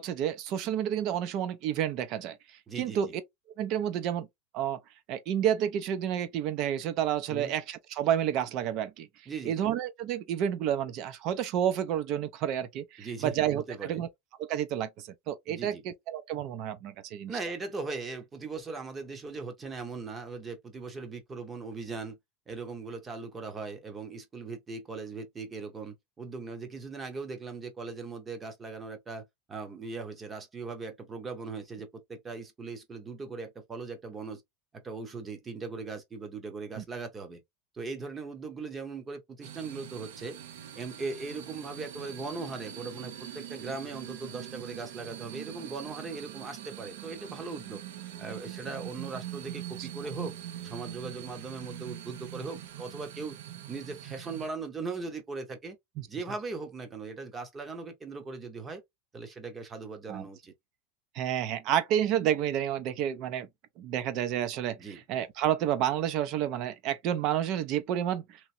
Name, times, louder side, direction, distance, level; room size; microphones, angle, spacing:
voice 1, 0.0-2.4 2.8-3.1 3.6-4.3 4.5-4.8 5.1-9.1 9.4-14.1 14.4-17.3 36.8-36.9 56.0-56.1 60.1-60.3 61.1-63.5 63.8-68.2, right 10 dB, 50° right, 0.5 m, -30 dB
voice 2, 2.7-3.2 7.3-7.5 9.3-9.7 13.0-13.3 13.7-14.0 15.5-15.8 17.3-22.2 22.5-34.4 34.7-37.4 37.7-40.4 40.7-47.8 48.2-50.3 50.6-53.4 53.7-55.8 56.1-58.8 59.1-60.5 64.8-65.0, right 4 dB, 20° right, 0.8 m, -39 dB
sound 1, 39.4-54.5, right 11 dB, 85° right, 0.7 m, -43 dB
3.0 x 2.5 x 2.7 m
supercardioid pair, 145°, 0 cm